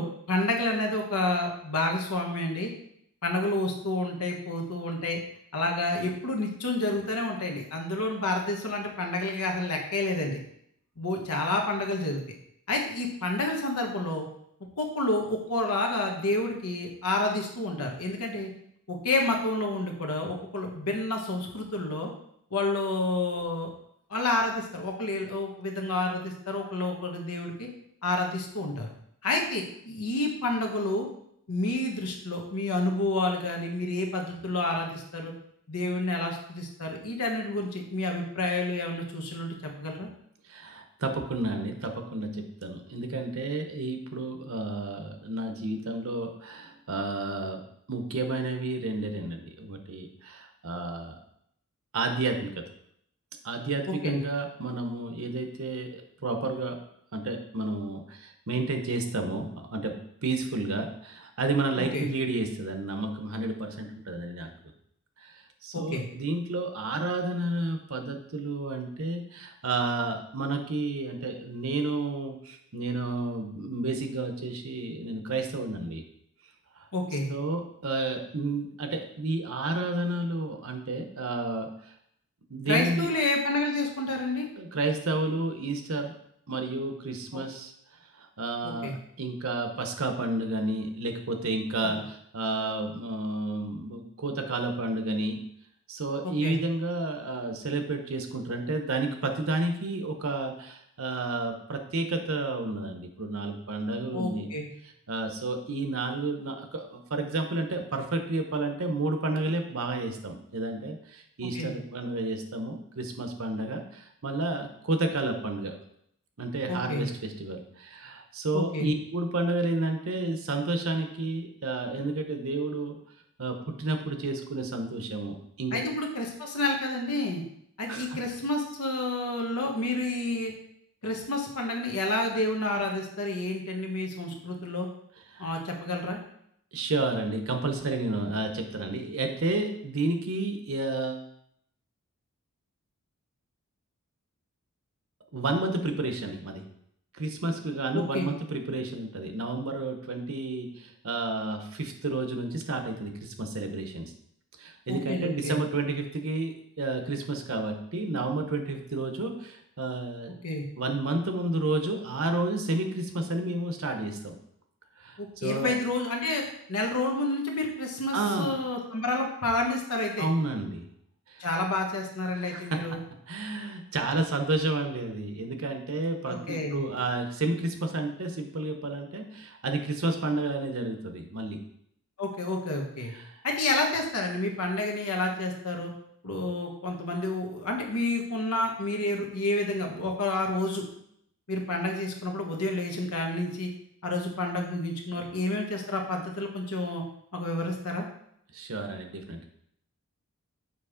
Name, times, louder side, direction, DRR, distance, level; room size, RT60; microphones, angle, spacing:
voice 1, 0.0-2.7 3.2-5.2 5.5-10.4 11.0-12.2 12.7-14.2 14.8-18.5 18.9-22.1 22.5-23.7 24.1-27.7 28.0-28.9 29.2-31.1 31.5-35.3 35.7-40.1 54.0-54.2 61.8-62.1 65.7-66.0 76.9-77.3 82.7-84.5 88.6-88.9 96.2-96.6 104.1-104.7 111.5-111.7 116.7-117.1 118.5-118.9 125.7-127.4 127.8-130.5 131.0-134.9 135.4-136.2 147.9-148.3 154.9-155.6 160.4-160.6 165.2-170.3 171.4-173.0 176.3-176.8 182.2-183.1 183.4-185.9 186.2-190.8 191.5-193.7 194.0-197.0 197.3-198.0, left 2 dB, 90° left, 2 dB, 1.2 m, -29 dB
voice 2, 40.5-47.6 47.9-51.2 51.9-52.6 53.4-56.8 57.1-59.9 60.2-64.5 65.2-65.4 65.6-76.0 77.3-81.7 82.5-83.1 84.6-86.1 86.5-87.7 88.2-88.9 89.2-95.4 95.9-104.5 105.1-115.7 116.4-123.0 123.4-125.8 127.9-128.2 135.3-135.5 136.7-141.3 145.3-146.6 147.1-154.1 154.6-160.3 160.8-164.3 165.0-165.7 168.1-168.6 170.2-170.9 171.3-171.5 172.4-172.8 173.3-181.6 183.1-183.3 198.5-199.5, right 2 dB, 65° right, 5 dB, 0.8 m, -31 dB
6.9 x 3.1 x 5.0 m, 0.70 s
head